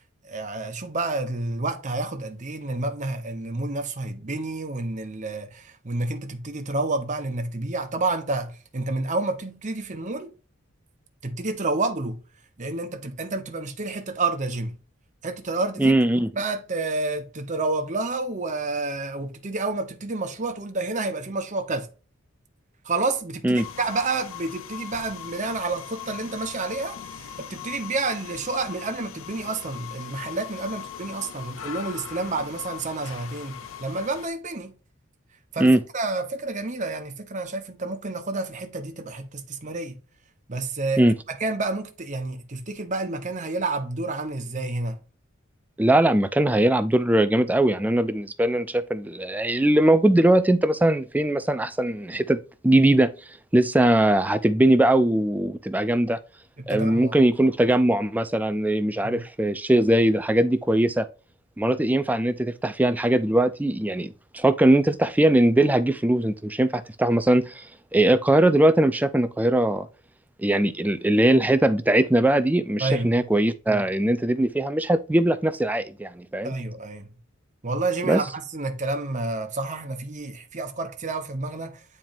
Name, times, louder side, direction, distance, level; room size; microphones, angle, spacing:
voice 1, 0.2-10.3 11.2-12.2 12.6-14.7 15.2-16.0 16.3-21.9 22.8-34.7 35.5-40.0 40.5-41.0 41.3-45.0 56.7-57.2 59.0-59.2 72.8-73.2 76.4-77.1 77.6-81.8, right 3 dB, 35° right, 1.0 m, -29 dB
voice 2, 15.8-16.3 23.4-23.7 35.6-35.8 41.0-41.1 45.8-53.1 53.5-56.2 56.7-61.1 61.6-67.7 67.9-69.9 70.4-76.5 78.0-78.2, right 1 dB, 10° right, 0.4 m, -20 dB
Industrial texture, 23.6-34.3, left 8 dB, 75° left, 0.6 m, -40 dB
8.9 x 4.5 x 2.6 m
head